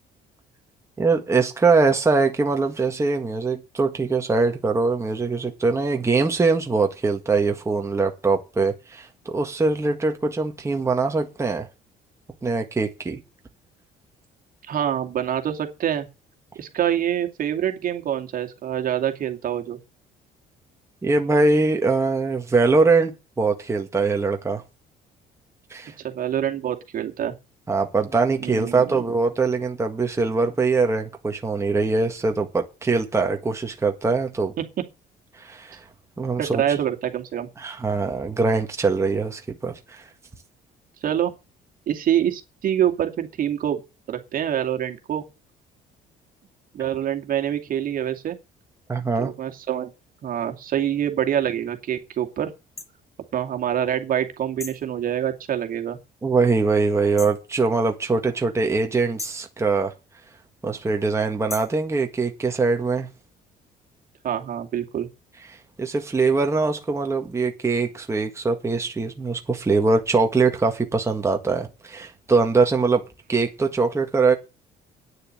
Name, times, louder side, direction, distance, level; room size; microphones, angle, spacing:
voice 1, 1.0-11.7 12.4-13.2 21.0-24.6 25.7-25.9 27.7-34.5 35.4-35.8 36.2-36.6 37.6-40.1 48.9-49.3 56.2-59.9 60.6-63.1 65.5-73.0 73.3-74.4, right 4 dB, 15° right, 1.6 m, -22 dB
voice 2, 14.7-16.1 16.6-19.8 26.0-27.3 28.4-29.0 34.6-34.7 36.4-37.5 41.0-41.3 41.9-43.8 44.1-45.2 46.7-48.4 49.2-49.9 50.2-52.5 53.3-56.0 64.2-65.1, right 10 dB, 55° right, 2.3 m, -25 dB
sound 1, 52.8-52.9 54.6-54.9 57.2-57.5 59.2-59.5 61.5-61.8, left 3 dB, 20° left, 1.3 m, -36 dB
9.7 x 6.6 x 8.8 m
cardioid pair, 110°, 17 cm